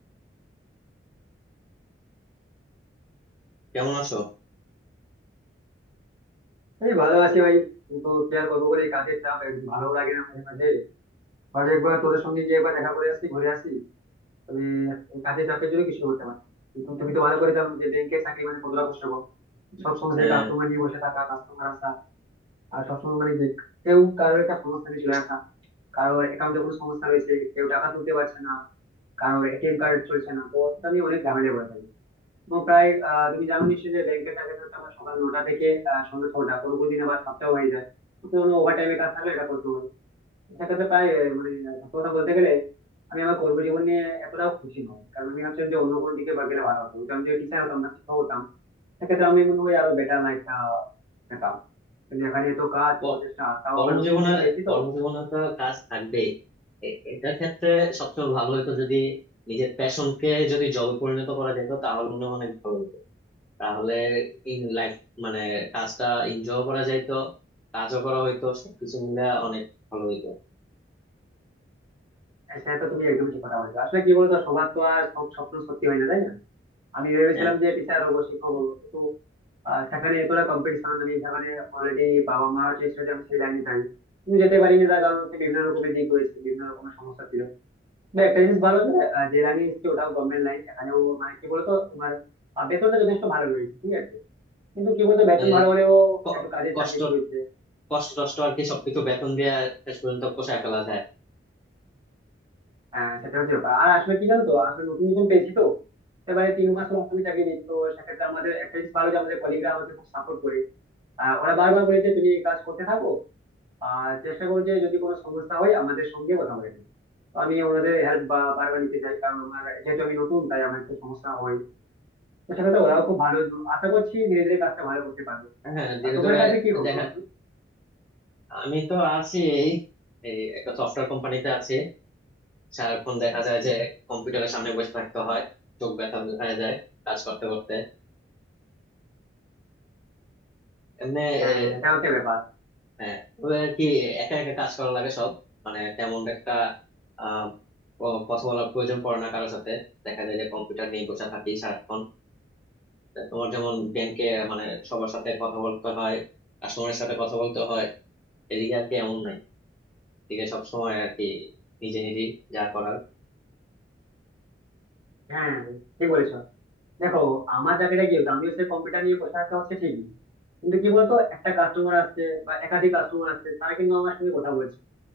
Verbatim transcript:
কেমন আছো? এই ভালো আছি ভাই। কিন্তু কি আর করবো, বলে এই কাজের চাপ একটু ভালো লাগে না মাঝে মাঝে। হয়তো একবার তোদের সঙ্গে গিয়ে একবার দেখা করে আসি, ঘুরে আসি। তবে এই কাজের চাপের জন্য কিছু করতে পারি না। কিন্তু তুমি তো ভালো করে জানো যে ব্যাংকের চাকরি মানে কতটা কষ্টকর। সব সময় হ্যাঁ। কাস্টমার নিয়ে বসে থাকা, কাস্টমার আসা, আর সবসময় মানে যে কেউ কারোর একটা সমস্যা নিয়ে চলে আসা, কারোর অ্যাকাউন্টে কোনো সমস্যা হয়েছে, কেউ টাকা তুলতে পারছে না, কারোর এটিএম কার্ড চলছে না, তো ওটা নিয়ে অনেক ঝামেলা পড়ে থাকে। তো প্রায় আহ, তুমি জানো নিশ্চয়ই যে ব্যাংকের চাকরি করতে আমার সকাল নটা থেকে আহ, সন্ধ্যা ছটা, কোনো কোনো দিন আবার সাতটাও হয়ে যায়। তো কোনো ওভার টাইমে কাজ থাকলে এটা করতে হয়। সেক্ষেত্রে প্রায় আহ, মানে সত্যি কথা বলতে গেলে আমি আমার কর্মজীবন নিয়ে এতটাও খুশি নই, কারণ আমি ভাবছিলাম যে অন্য কোনো দিকে বা গেলে ভালো হতো। আমি যদি টিচার হতাম না, শিক্ষক হতাম, সেক্ষেত্রে আমি মনে হয় আরো বেটার লাইফটা পেতাম। কিন্তু এখানে এত কাজ ক- প্রচেষ্টা, তাও আবার নতুন কর্মজীবনে নতুন চাইছি তো। কর্মজীবনে তো কাজ থাকবেই। এ- এটার ক্ষেত্রে সবচেয়ে ভালো হতো যদি নিজের প্যাশনকে যদি জবে পরিণত করা যেত, তাহলে মনে হয় অনেক ভালো হতো। তাহলে ইন লাইফ মানে কাজটা এনজয় করা যাইতো, কাজও করা হইতো, সবকিছু মিলে অনেক ভালো হইতো। হ্যাঁ, সেটা তো তুমি একদম ঠিক কথা বলেছো। আসলে কি বলতো, সবার তো আর সব স্বপ্ন সত্যি হয় না, তাই না? আমি হ্যাঁ। ভেবেছিলাম যে টিচার হবো, শিক্ষক হবো, কিন্তু আহ, সেখানে এতটা কম্পিটিশন, আমি সেখানে অলরেডি বাবা মার চেষ্টা আমি সেই লাইনে যাই, কিন্তু যেতে পারিনি, তার কারণ হচ্ছে বিভিন্ন রকমের দিক রয়েছে, বিভিন্ন রকমের সমস্যা ছিল। তবে একটা জিনিস ভালো যে আহ, যে লাইনে এসেছি ওটাও গভর্নমেন্ট লাইন, এখানেও মানে কি বলতো তোমার আহ, বেতনটা যথেষ্ট ভালো রয়েছে, ঠিক আছে। কিন্তু কি বলতো, বেতন ভালো এ, হলেও ক- একটু কাজের চাপ কষ্ট বেশি রয়েছে। কষ্ট টষ্ট আর কি সবকিছু বেতন দিয়ে শেষ পর্যন্ত পোষায় ফেলা যায়। হ্যাঁ, সেটা হচ্ছে ব্যাপার। আর আসলে কি জানো তো, আসলে নতুন নতুন পেয়েছি তো, এবারে তিন মাস হলো আমি চাকরি নিই, তো সেক্ষেত্রে আমাদের একটা জিনিস ভালো যে আমাদের কলিগরা আমাকে খুব সাপোর্ট করে। আহ, ওরা বারবার বলে যে তুমি এই কাজ করতে থাকো, আর চেষ্টা করো যে যদি কোনো সমস্যা হয় আমাদের সঙ্গে কথা বলে নিও। তো আমি ওনাদের হেল্প বা বারবার নিতে চাই, কারণ আমার যেহেতু আমি নতুন, তাই আমার একটু সমস্যা হয়। তো সেক্ষেত্রে ওরাও খুব ভালো, আশা করছি ধীরে ধীরে কাজটা ভালো করতে পারবে। হ্যাঁ, আর ধীরে তোমার ধীরে কাছে কি হবে দেখা। বলো তো? আমি তো আছি এই এই একটা সফটওয়্যার কোম্পানিতে আছি। সারাক্ষণ দেখা যায় যে কম্পিউটারের সামনে বসে থাকতে হয়, চোখ ব্যথা হয়ে যায় কাজ করতে করতে। এমনি হ্যাঁ, এটা হচ্ছে ব্যাপার। হ্যাঁ, তবে আর কি একা একা কাজ করা লাগে সব, মানে তেমন একটা আহ ক- কথা বলার প্রয়োজন পড়ে না কারোর সাথে। দেখা যায় যে কম্পিউটার নিয়ে বসে থাকি সারাক্ষণ। তা তোমার যেমন ব্যাংকে মানে সবার সাথে কথা বলতে হয়, কাস্টমারের সাথে কথা বলতে হয়, এদিকে আর কি এমন নাই। এদিকে সবসময় আর কি নিজে নিজেই যা করার। হ্যাঁ, ঠিক বলেছো। দেখো, আমার চাকরিটা কি হতো, আমি হচ্ছে কম্পিউটার নিয়ে বসে থাকতে হচ্ছে ঠিকই, কিন্তু কি বলতো, একটা কাস্টমার আসছে বা একাধিক কাস্টমার আসছে, তারা কিন্তু আমার সঙ্গে কথা বলছে।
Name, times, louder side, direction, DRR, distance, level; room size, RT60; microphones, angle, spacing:
voice 1, 3.7-4.3 20.2-20.5 53.0-53.1 53.8-56.3 56.8-59.1 59.5-62.9 63.6-67.3 67.7-69.6 69.9-70.3 77.3-77.5 95.4-95.6 96.7-97.1 97.9-101.0 125.6-126.5 126.8-127.0 128.5-129.8 130.2-131.8 132.7-135.4 135.8-136.8 137.1-137.8 141.0-141.7 143.0-145.3 145.6-146.7 147.2-147.5 148.0-149.8 150.0-152.0 153.1-156.2 156.6-157.9 158.5-159.4 160.3-161.5 161.8-163.0, equal, 5° left, -5 dB, 0.9 m, -27 dB
voice 2, 6.8-7.6 7.9-10.8 11.5-13.8 14.5-16.3 16.7-19.2 19.8-22.0 22.7-23.5 23.8-25.4 25.9-28.6 29.2-31.9 32.5-37.8 38.3-39.9 40.6-42.6 43.1-48.4 49.0-50.8 51.4-51.6 52.1-54.8 72.5-75.2 75.5-76.4 76.9-79.1 79.6-83.8 84.3-87.5 88.1-92.2 92.6-94.0 94.7-96.2 96.5-97.4 102.9-105.7 106.3-107.9 108.2-110.6 111.2-113.2 113.8-116.8 117.3-121.6 122.5-125.5 126.0-127.1 141.4-142.4 165.3-166.4 167.0-170.1 170.6-174.8, left 1 dB, 25° right, -3 dB, 1.5 m, -23 dB
3.5 x 2.6 x 2.8 m, 0.30 s
head